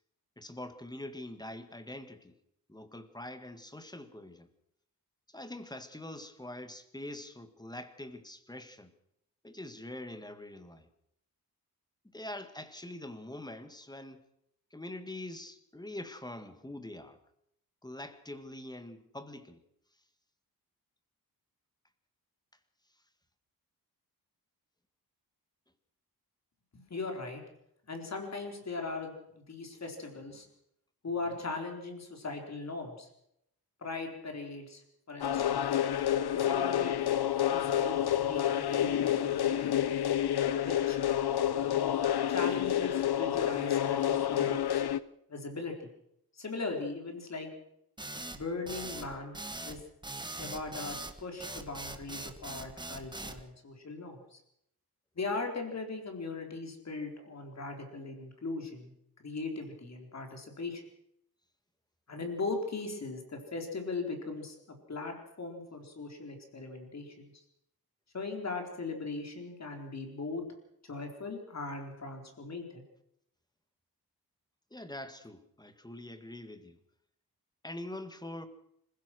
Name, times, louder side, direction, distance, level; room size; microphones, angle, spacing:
voice 1, 0.4-2.3 2.7-4.5 5.3-8.9 9.4-10.9 12.1-14.2 14.7-17.2 17.8-19.6 74.7-76.8 77.6-78.5, left 1 dB, 10° left, 1.7 m, -44 dB
voice 2, 26.7-27.4 27.9-29.1 29.5-30.5 31.0-33.1 33.8-35.8 36.3-36.9 37.3-39.8 40.6-41.0 42.3-44.8 45.3-45.9 46.3-47.5 48.3-49.4 49.6-49.8 50.4-54.4 55.2-58.9 59.2-60.8 62.1-67.2 68.1-70.4 70.8-72.8, left 3 dB, 45° left, 4.4 m, -39 dB
sound 1, 35.2-45.0, left 10 dB, 80° left, 0.9 m, -29 dB
sound 2, 48.0-53.4, right 2 dB, 10° right, 1.5 m, -41 dB
26.0 x 16.0 x 6.3 m
wide cardioid pair, 165°, 38 cm